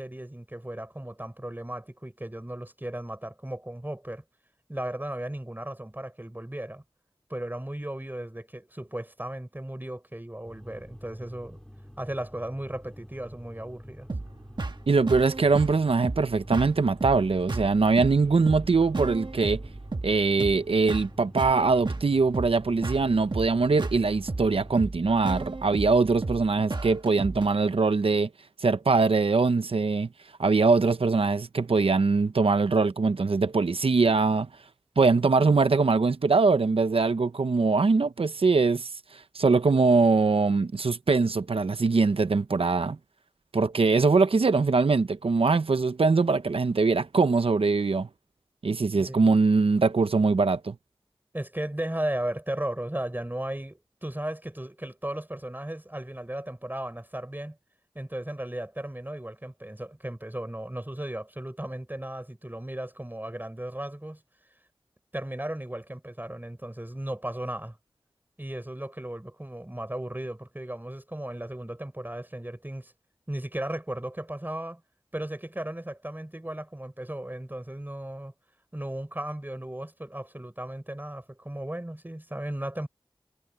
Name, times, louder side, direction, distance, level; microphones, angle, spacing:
voice 1, 0.0-4.2 4.7-6.8 7.3-11.6 12.0-14.1 48.9-49.3 51.3-57.6 57.9-64.2 65.1-67.8 68.4-72.9 73.3-74.8 75.1-78.3 78.7-82.9, right 1 dB, 20° right, 4.2 m, -36 dB
sound 1, 10.4-24.9, equal, 5° left, 4.2 m, -48 dB
sound 2, 14.1-27.5, right 3 dB, 55° right, 1.4 m, -34 dB
voice 2, 14.9-19.6 20.0-28.3 28.6-30.1 30.4-34.5 35.0-43.0 43.5-48.1 48.6-50.7, right 4 dB, 85° right, 0.8 m, -22 dB
wide cardioid pair, 60°, 9 cm